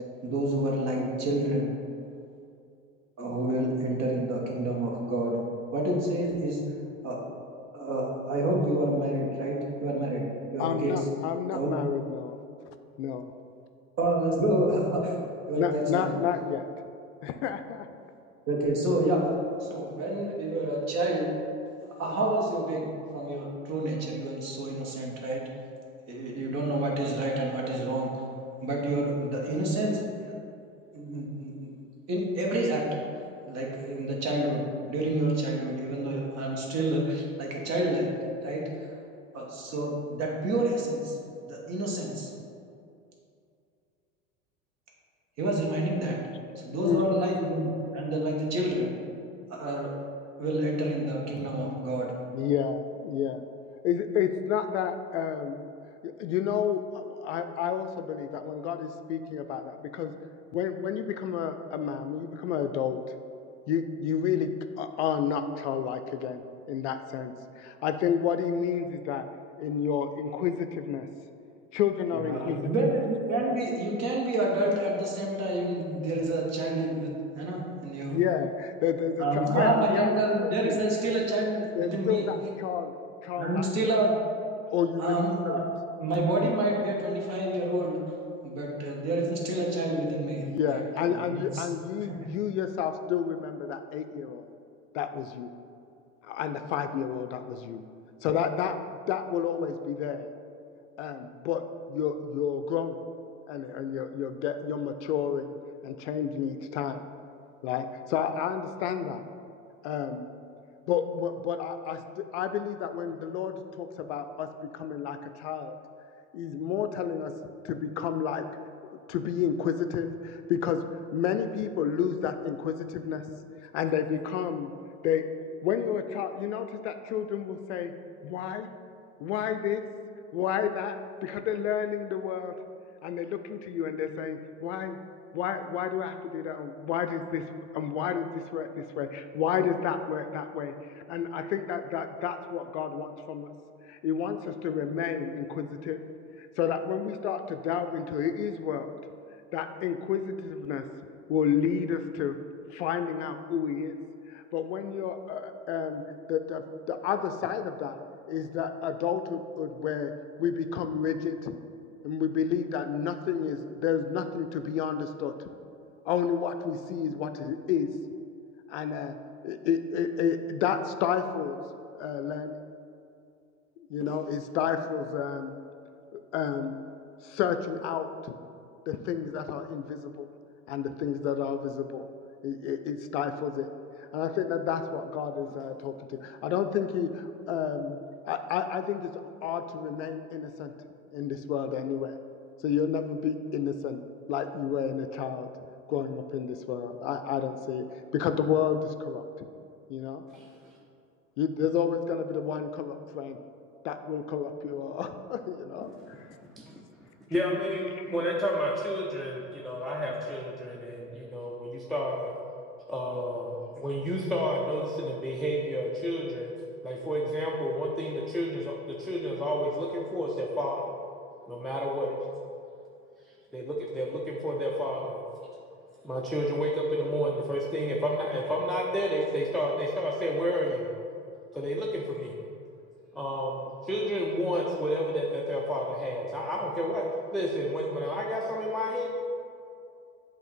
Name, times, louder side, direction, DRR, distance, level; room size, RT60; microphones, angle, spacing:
voice 1, 0.2-1.7 3.2-5.4 5.7-6.6 7.0-7.2 7.7-10.9 11.5-11.7 14.0-15.1 15.5-16.1 18.5-19.3 19.6-21.3 22.0-22.9 23.1-25.4 26.1-28.1 28.6-30.3 30.9-31.7 32.1-32.8 33.5-34.6 34.9-38.1 38.4-38.6 39.3-41.1 41.4-42.3 45.4-46.2 46.6-48.9 49.5-49.9 50.4-52.1 72.1-78.2 79.2-82.2 83.4-84.1 85.0-85.6 86.0-88.0 88.4-90.8 91.2-91.6 92.1-92.2, right 1 dB, 40° right, -2 dB, 1.5 m, -28 dB
voice 2, 10.6-12.4 13.0-13.3 15.5-16.7 17.2-17.9 46.8-47.2 52.3-53.4 53.8-55.7 56.0-60.1 60.5-63.0 63.7-64.5 64.8-66.4 66.7-69.2 69.6-71.1 71.7-72.9 78.1-80.1 80.4-80.8 81.7-82.9 83.2-83.9 84.7-85.6 90.4-94.4 94.9-95.5 96.2-97.8 98.2-98.8 99.1-100.3 101.0-101.6 101.9-103.0 103.5-105.6 105.8-107.0 107.6-109.2 109.8-110.3 110.9-114.5 114.7-115.8 116.3-117.3 117.6-118.5 119.1-123.2 123.6-124.7 125.0-125.2 125.6-127.9 128.2-128.7 129.2-129.8 130.3-132.5 133.0-135.0 135.3-137.5 137.7-143.5 143.9-146.0 146.4-148.9 149.5-150.9 151.3-152.4 152.7-153.9 154.3-156.0 156.3-158.0 158.3-160.1 160.4-161.5 162.0-165.3 166.1-167.9 168.7-169.2 169.4-171.6 171.9-172.6 173.9-175.6 176.1-176.8 177.2-178.3 178.9-180.3 180.7-182.1 182.4-183.7 184.0-188.0 188.2-189.1 189.4-190.7 191.1-192.2 192.6-194.0 194.3-195.5 195.9-197.8 198.1-199.5 199.9-200.2 201.4-203.4 203.8-206.3 207.9-208.1, left 8 dB, 60° left, 9 dB, 0.5 m, -30 dB
voice 3, 207.3-212.3 212.9-216.5 216.8-221.0 221.5-222.1 223.5-225.2 226.0-230.9 231.5-232.3 233.1-237.1 237.3-239.1, equal, ahead, -4 dB, 0.4 m, -30 dB
7.8 x 2.9 x 4.4 m, 2.5 s
hypercardioid pair, 90°, 40 cm